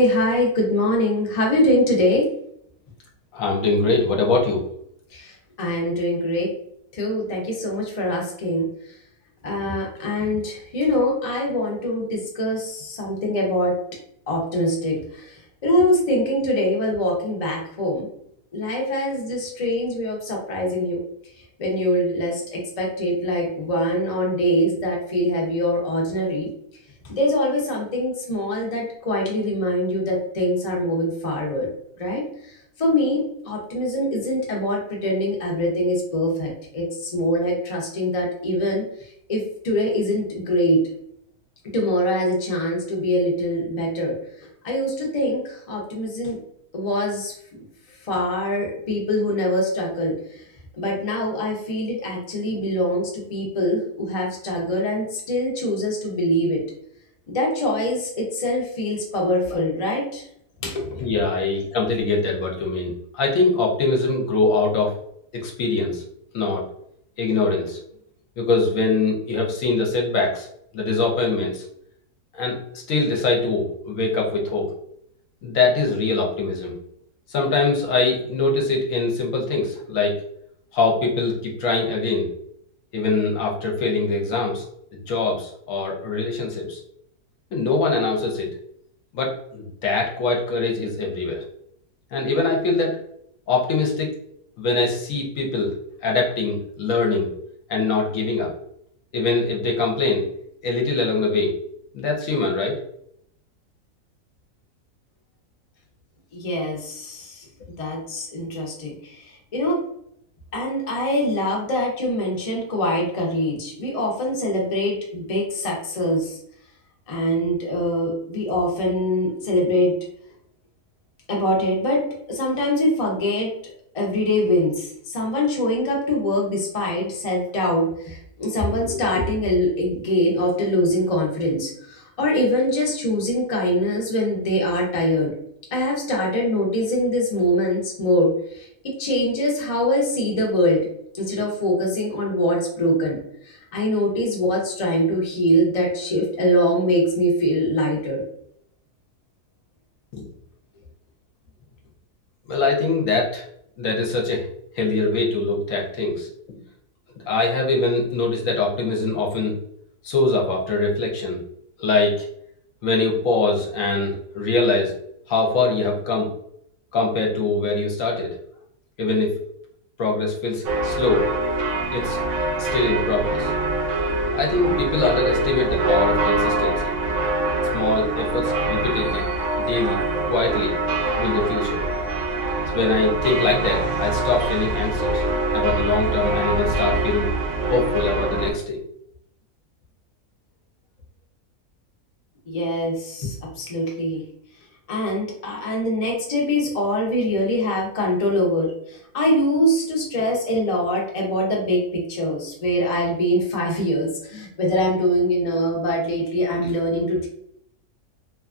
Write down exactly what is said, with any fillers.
Hey, hi, good morning. How are you doing today? I'm doing great. What about you? I am doing great too. Thank you so much for asking. Uh, and you know, I want to discuss something about optimistic. You know, I was thinking today while walking back home, life has this strange way of surprising you when you least expect it, like one on days that feel heavy or ordinary. There's always something small that quietly remind you that things are moving forward, right? For me, optimism isn't about pretending everything is perfect. It's more like trusting that even if today isn't great, tomorrow has a chance to be a little better. I used to think optimism was for people who never struggled, but now I feel it actually belongs to people who have struggled and still chooses to believe it. That choice itself feels powerful, right? Yeah, I completely get that what you mean. I think optimism grow out of experience, not ignorance. Because when you have seen the setbacks, the disappointments, and still decide to wake up with hope, that is real optimism. Sometimes I notice it in simple things like how people keep trying again, even after failing the exams, the jobs, or relationships. No one announces it, but that quiet courage is everywhere. And even I feel that optimistic when I see people adapting, learning, and not giving up. Even if they complain a little along the way. That's human, right? Yes, that's interesting. You know, and I love that you mentioned quiet courage. We often celebrate big success and uh, we often celebrate about it, but sometimes we forget everyday wins. Someone showing up to work despite self doubt, someone starting a- again after losing confidence, or even just choosing kindness when they are tired. I have started noticing these moments more. It changes how I see the world instead of focusing on what's broken. I notice what's trying to heal. That shift along makes me feel lighter. Well, I think that that is such a healthier way to look at things. I have even noticed that optimism often shows up after reflection, like when you pause and realize how far you have come compared to where you started. Even if progress feels slow, it's still in progress. I think people underestimate the power of consistency. Small efforts repeatedly, daily, quietly build the future. So when I think like that, I stop feeling anxious about the long term and even start feeling hopeful about the next day. Yes, absolutely. And uh, and the next step is all we really have control over. I used to stress a lot about the big pictures, where I'll be in five years, whether I'm doing enough. But lately, I'm learning to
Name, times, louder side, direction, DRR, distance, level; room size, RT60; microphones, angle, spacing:
voice 1, 0.0-2.3 5.1-6.5 6.9-8.7 9.4-13.8 14.3-15.3 15.6-18.1 18.5-21.0 21.6-26.5 27.0-31.7 32.0-32.2 32.8-38.8 39.3-40.8 41.7-44.2 44.6-46.4 46.7-47.3 48.1-50.1 50.7-56.6 57.3-60.2 60.6-60.9 106.3-107.4 107.8-109.2 109.5-109.8 110.5-116.4 117.1-119.9 121.3-123.5 123.9-135.3 135.7-138.7 139.0-140.9 141.2-143.2 143.5-148.2 192.5-194.2 194.9-207.3, left 1 dB, 45° left, -2 dB, 0.4 m, -23 dB
voice 2, 3.3-4.6 59.5-59.6 60.9-64.9 65.3-66.0 66.3-66.6 67.2-67.8 68.4-70.5 70.7-71.6 72.3-74.7 75.4-76.7 77.3-80.1 80.7-82.3 82.9-84.6 85.1-86.8 87.5-88.5 89.1-91.4 92.1-93.0 93.5-94.1 94.6-95.7 96.0-97.3 97.7-98.5 99.1-100.2 100.6-101.5 101.9-102.8 150.1-150.2 152.5-153.4 153.8-154.5 154.8-156.3 157.3-159.5 160.0-161.4 161.8-162.3 162.8-164.9 165.3-166.3 166.9-168.3 169.0-169.4 170.0-171.2 171.9-172.2 172.6-173.5 174.3-176.9 177.7-179.2 179.6-180.0 180.3-180.7 181.2-181.8 182.7-185.2 185.5-187.3 187.7-188.8, left 3 dB, 65° left, 0 dB, 0.9 m, -23 dB
sound 1, 170.6-188.5, right 2 dB, 70° right, 0.8 m, -24 dB
2.8 x 2.3 x 2.4 m, 0.70 s
omnidirectional pair, 1.6 m